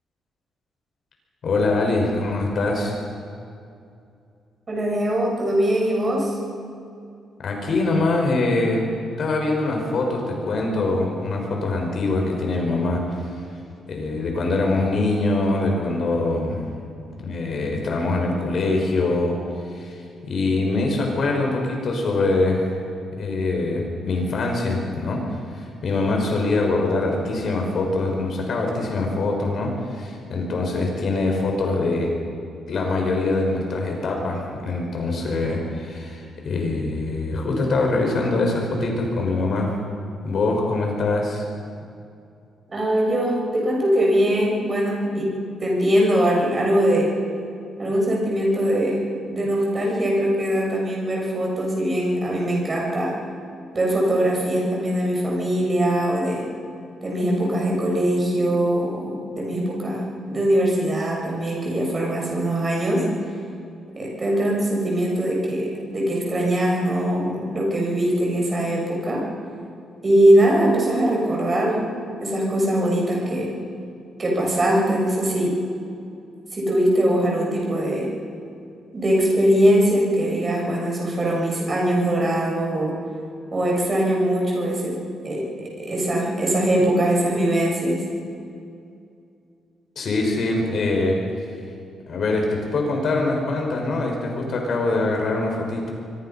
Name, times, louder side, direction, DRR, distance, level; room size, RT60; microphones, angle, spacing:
voice 1, 1.4-3.0 7.4-8.9 9.2-13.3 13.9-16.6 17.2-19.4 19.6-20.0 20.2-22.7 23.2-25.2 25.6-32.1 32.7-39.7 40.2-41.5 90.0-91.2 92.1-95.9, left 2 dB, 50° left, 1 dB, 6.1 m, -23 dB
voice 2, 4.7-6.3 42.7-47.1 47.8-53.2 53.7-56.4 57.0-63.1 64.0-69.2 70.0-73.5 74.2-75.6 76.5-78.1 78.9-83.0 83.5-85.0 85.2-88.0, right 1 dB, 25° right, -2 dB, 7.0 m, -21 dB
24.5 x 24.5 x 5.9 m, 2.5 s
cardioid pair, 145°, 0 cm